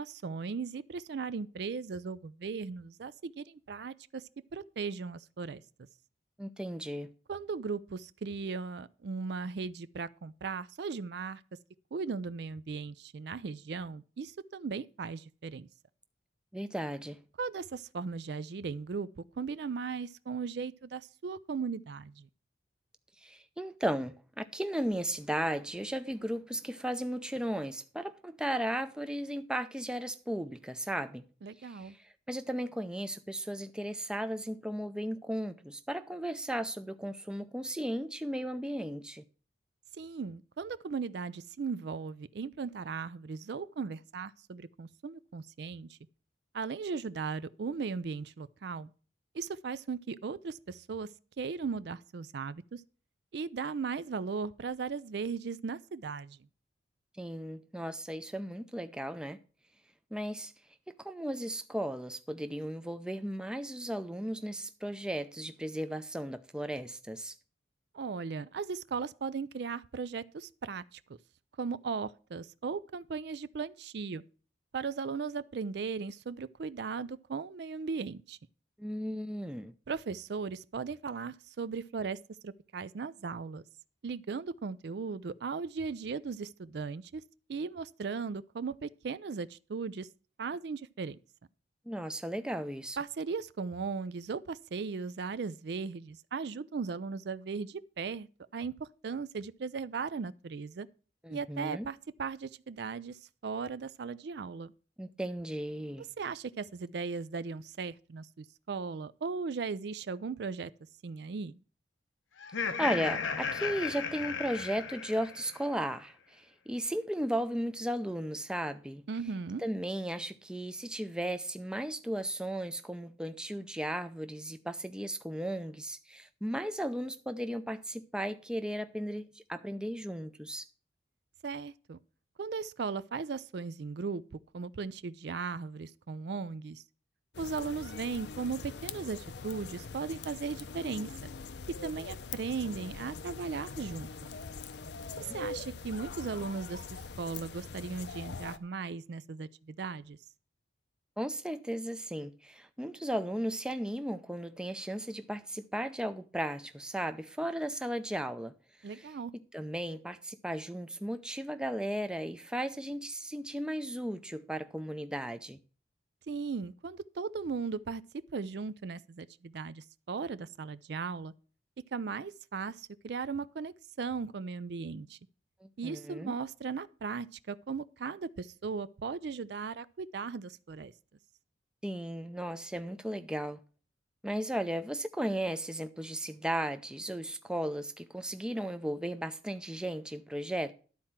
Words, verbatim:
ações e pressionar empresas ou governos a seguirem práticas que protejam as florestas. Entendi. Quando grupos criam uma rede para comprar só de marcas que cuidam do meio ambiente na região, isso também faz diferença. Verdade. Qual dessas formas de agir em grupo combina mais com o jeito da sua comunidade? Então, aqui na minha cidade, eu já vi grupos que fazem mutirões para plantar árvores em parques de áreas públicas, sabe? Legal. Mas eu também conheço pessoas interessadas em promover encontros para conversar sobre o consumo consciente e meio ambiente. Sim, quando a comunidade se envolve em plantar árvores ou conversar sobre consumo consciente, além de ajudar o meio ambiente local, isso faz com que outras pessoas queiram mudar seus hábitos e dar mais valor para as áreas verdes na cidade. Sim, nossa, isso é muito legal, né? Mas e como as escolas poderiam envolver mais os alunos nesses projetos de preservação das florestas? Olha, as escolas podem criar projetos práticos, como hortas ou campanhas de plantio, para os alunos aprenderem sobre o cuidado com o meio ambiente. Hum, Professores podem falar sobre florestas tropicais nas aulas, ligando o conteúdo ao dia a dia dos estudantes e mostrando como pequenas atitudes fazem diferença. nossa, legal isso. Parcerias com O N Gs ou passeios a áreas verdes ajudam os alunos a ver de perto a importância de preservar a natureza e até Uhum, participar de atividades fora da sala de aula. entendi. Você acha que essas ideias dariam certo na sua escola ou já existe algum projeto assim aí? Olha, aqui já tem um projeto de horta escolar e sempre envolve muitos alunos, sabe? Uhum. Também acho que se tivesse mais doações, como plantio de árvores e parcerias com O N Gs, mais alunos poderiam participar e querer aprender, aprender juntos. Certo. Quando a escola faz ações em grupo, como o plantio de árvores com O N Gs, os alunos veem como pequenas atitudes podem fazer diferença e também aprendem a trabalhar juntos. Você acha que muitos alunos da sua escola gostariam de entrar mais nessas atividades? Com certeza, sim. Muitos alunos se animam quando têm a chance de participar de algo prático, sabe? Fora da sala de aula. E Legal. também participar juntos motiva a galera e faz a gente se sentir mais útil para a comunidade. Sim, quando todo mundo participa junto nessas atividades fora da sala de aula, fica mais fácil criar uma conexão com o meio ambiente. E isso Uhum. mostra na prática como cada pessoa pode ajudar a cuidar das florestas. Sim, nossa, é muito legal. Mas olha, você conhece exemplos de cidades ou escolas que conseguiram envolver bastante gente em projetos?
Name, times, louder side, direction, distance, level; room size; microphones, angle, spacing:
voice 1, 0.0-4.2 4.5-5.6 7.3-11.4 11.9-15.7 17.4-19.1 19.4-22.3 31.4-32.0 39.9-46.0 46.5-48.9 49.3-51.1 51.4-52.8 53.3-56.4 67.9-71.0 71.6-74.2 74.7-78.4 79.9-82.2 82.4-83.6 84.0-87.2 87.5-90.1 90.4-91.2 93.0-98.3 98.5-100.9 101.3-104.7 106.2-110.7 111.0-111.5 119.1-119.6 131.4-132.0 132.4-134.2 134.5-136.8 137.4-141.3 141.8-144.1 145.2-146.9 147.2-150.2 158.8-159.3 166.3-168.0 168.3-171.3 171.9-175.2 175.8-180.9, right 5 dB, 60° right, 0.4 m, -37 dB
voice 2, 6.4-7.1 16.5-17.2 23.2-31.2 31.6-39.2 57.2-59.4 60.1-60.5 61.0-67.4 78.8-79.7 91.9-93.0 101.2-101.9 105.0-106.1 112.8-119.0 119.6-130.7 145.3-145.4 151.2-158.5 158.8-165.6 175.6-176.3 181.8-183.6 184.2-190.7, right 1 dB, 5° right, 0.5 m, -35 dB
Laughter, 112.4-115.6, left 6 dB, 90° left, 0.9 m, -35 dB
sound 1, 137.3-148.6, left 4 dB, 65° left, 0.6 m, -43 dB
12.0 x 4.4 x 7.2 m
head